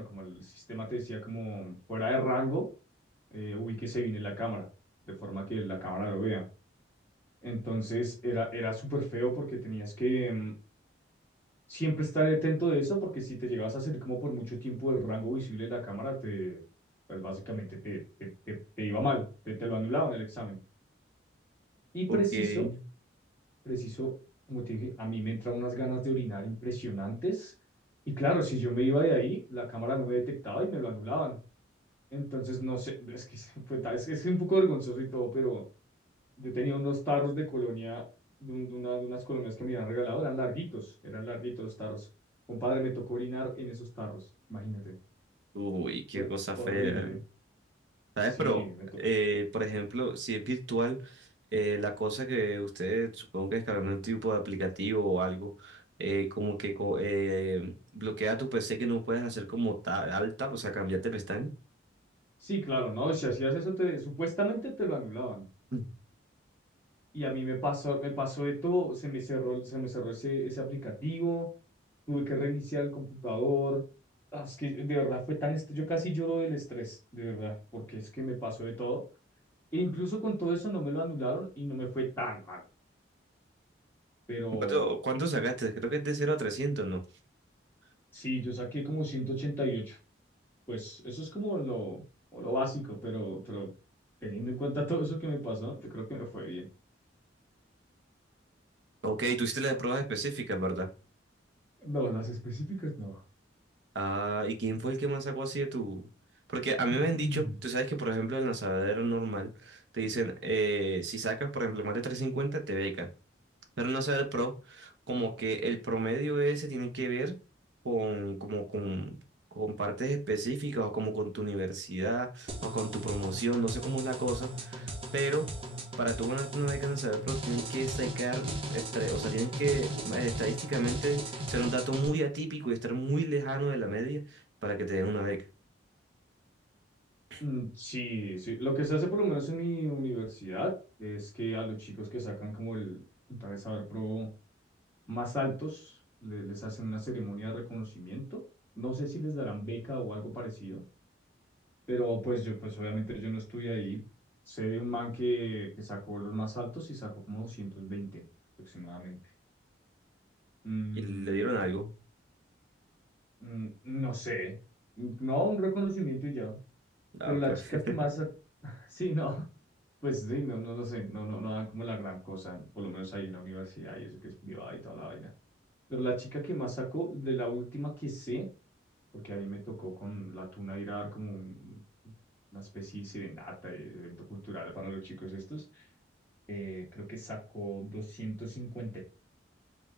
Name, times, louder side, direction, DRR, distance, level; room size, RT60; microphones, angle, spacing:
voice 1, 0.0-2.6 3.3-4.6 5.1-6.4 7.4-10.5 11.7-16.6 17.1-20.6 21.9-22.7 23.6-24.1 24.5-27.5 28.1-31.4 32.1-35.6 36.4-38.0 38.4-42.1 42.5-44.2 44.5-44.9 46.1-46.3 46.6-47.2 48.4-48.9 62.4-65.5 67.1-71.5 72.1-73.8 74.3-79.0 79.7-82.6 84.3-84.9 88.1-90.0 90.7-92.0 92.3-93.7 94.2-96.7 101.8-103.2 107.2-107.5 137.4-140.7 141.0-143.0 143.3-144.3 145.1-148.4 148.8-150.8 151.9-154.0 154.5-158.2 158.7-159.2 160.6-161.5 163.4-164.5 165.0-166.6 167.3-168.3 168.6-169.4 170.0-175.3 175.9-178.5 179.2-181.8 182.5-185.6 186.5-189.0, right 1 dB, 10° left, -5 dB, 1.4 m, -33 dB
voice 2, 22.1-22.8 45.5-47.1 48.2-48.6 49.0-61.5 65.7-65.9 84.7-87.0 99.0-100.9 103.9-106.1 106.5-113.1 113.8-117.3 117.8-119.2 119.5-125.5 126.0-128.4 128.7-135.4 137.3-137.4 161.0-161.9 167.2-167.6, right 2 dB, 75° right, 4 dB, 0.9 m, -32 dB
sound 1, 122.5-132.1, right 1 dB, 30° right, 0.7 m, -37 dB
5.0 x 2.8 x 2.4 m, 0.33 s
head